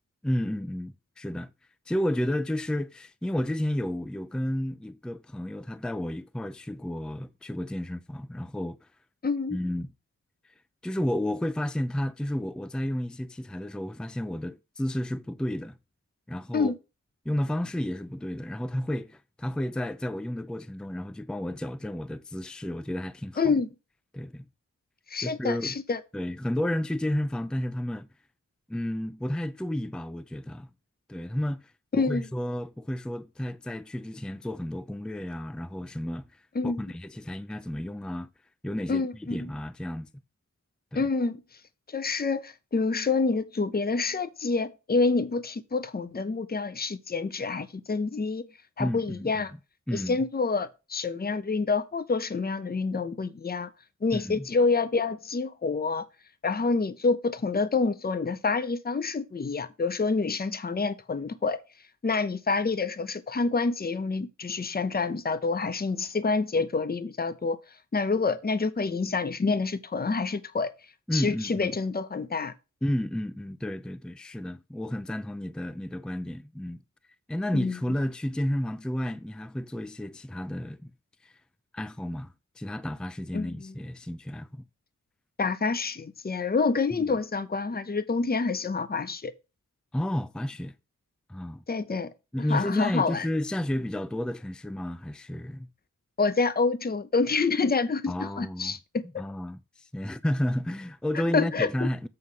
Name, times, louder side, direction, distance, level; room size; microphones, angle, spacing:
voice 1, 0.2-1.5 1.9-8.8 9.5-9.9 10.8-15.8 16.3-16.7 17.3-23.5 24.1-24.4 25.2-25.8 26.1-28.1 28.7-30.7 31.1-31.6 32.0-36.3 36.6-38.3 38.6-40.1 40.9-41.0 48.8-49.6 49.9-50.3 54.1-54.5 71.1-71.8 72.8-76.8 77.3-80.9 81.2-81.3 81.7-84.6 86.9-87.1 89.9-90.7 91.3-91.6 92.3-95.7 98.1-98.8 99.2-102.1, left 1 dB, 5° left, 0.5 m, -32 dB
voice 2, 9.2-9.6 16.5-16.7 23.4-23.7 25.1-26.0 31.9-32.3 36.5-36.8 38.9-39.5 40.9-41.4 41.9-48.4 48.8-49.5 49.9-53.7 54.0-56.1 56.4-61.6 62.0-67.6 67.9-70.7 71.1-72.5 77.5-77.7 83.3-83.7 85.4-89.3 91.7-92.1 92.5-93.3 96.2-99.2 101.3-101.9, left 4 dB, 30° left, 0.7 m, -27 dB
7.8 x 4.7 x 5.6 m
wide cardioid pair, 70°, 31 cm